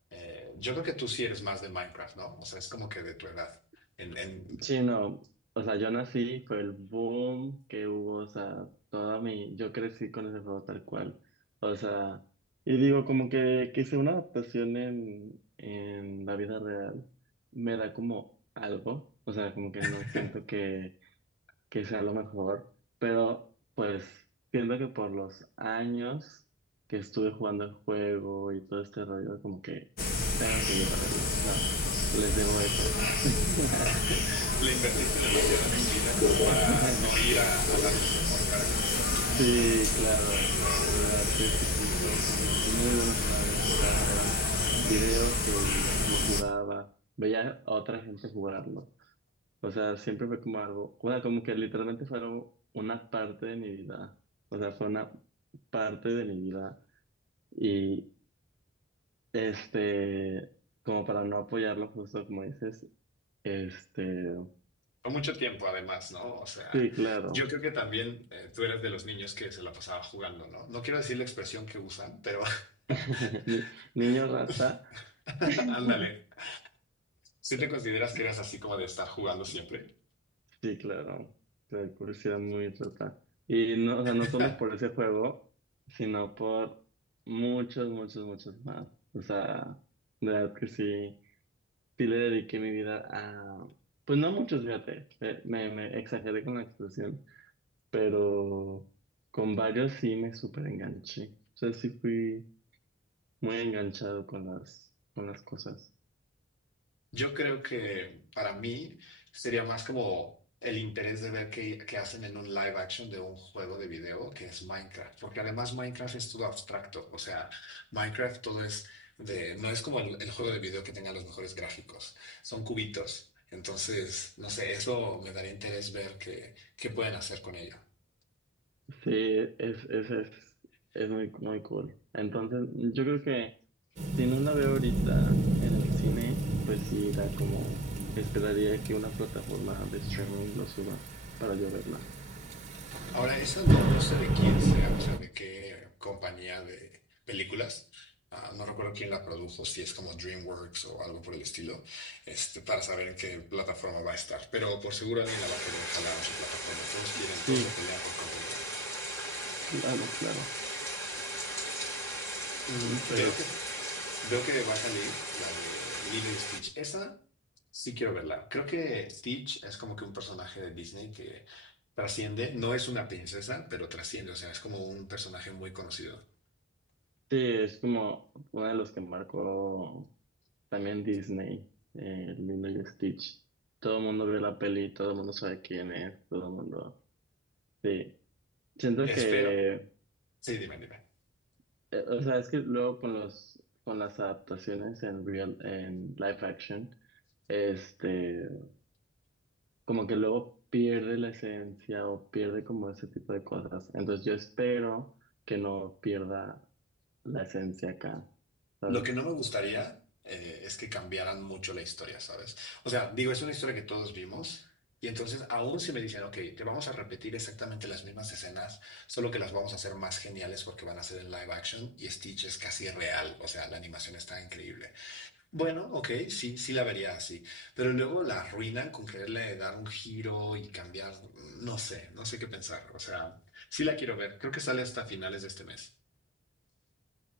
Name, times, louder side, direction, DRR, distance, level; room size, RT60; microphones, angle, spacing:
voice 1, 0.1-3.5 4.0-4.6 19.8-20.3 33.8-39.6 65.0-73.7 74.0-74.7 74.9-76.1 76.4-76.6 77.4-79.8 84.2-84.5 107.1-110.3 110.6-123.2 123.5-127.8 143.1-146.9 147.3-158.7 162.7-163.6 164.2-167.1 167.7-171.7 172.0-176.2 189.1-189.5 190.4-191.0 208.9-209.9 210.2-214.6 215.0-235.9, left 1 dB, 70° left, 4 dB, 3.0 m, -36 dB
voice 2, 4.5-5.2 5.6-11.1 11.6-12.2 12.7-17.0 17.5-18.3 18.6-20.9 21.7-22.6 23.0-23.5 23.8-24.2 24.5-26.4 26.9-29.8 30.4-31.6 32.1-33.9 35.7-37.1 38.0-38.2 39.1-44.4 44.8-46.9 47.2-48.9 49.6-52.5 52.7-54.1 54.5-55.1 55.7-56.8 57.5-58.0 59.3-60.5 60.9-62.8 63.4-64.5 66.7-67.4 72.9-74.8 75.5-76.1 80.6-81.3 81.7-83.1 83.5-85.4 85.9-86.7 87.3-88.9 89.1-89.8 90.2-91.1 92.0-93.7 94.1-97.2 97.9-98.8 99.3-101.3 101.6-102.4 103.4-104.9 105.2-105.9 128.9-130.4 130.9-133.5 134.2-136.4 136.7-137.8 138.2-141.0 141.4-142.0 157.4-157.7 159.7-160.5 162.8-163.3 177.3-180.1 180.7-181.6 181.9-183.4 183.8-186.9 187.8-188.1 188.8-189.8 191.9-193.6 193.9-196.9 197.5-198.7 199.9-205.1 205.5-206.6 207.2-208.2 208.8-209.0, right 3 dB, 60° right, 6 dB, 0.8 m, -32 dB
sound 1, 30.0-46.4, left 2 dB, 50° left, 1.8 m, -28 dB
Thunderstorm / Rain, 134.0-145.2, right 1 dB, 40° right, 1.8 m, -30 dB
sound 2, 155.2-166.6, right 1 dB, 15° left, 2.8 m, -37 dB
16.0 x 6.3 x 8.9 m, 0.37 s
head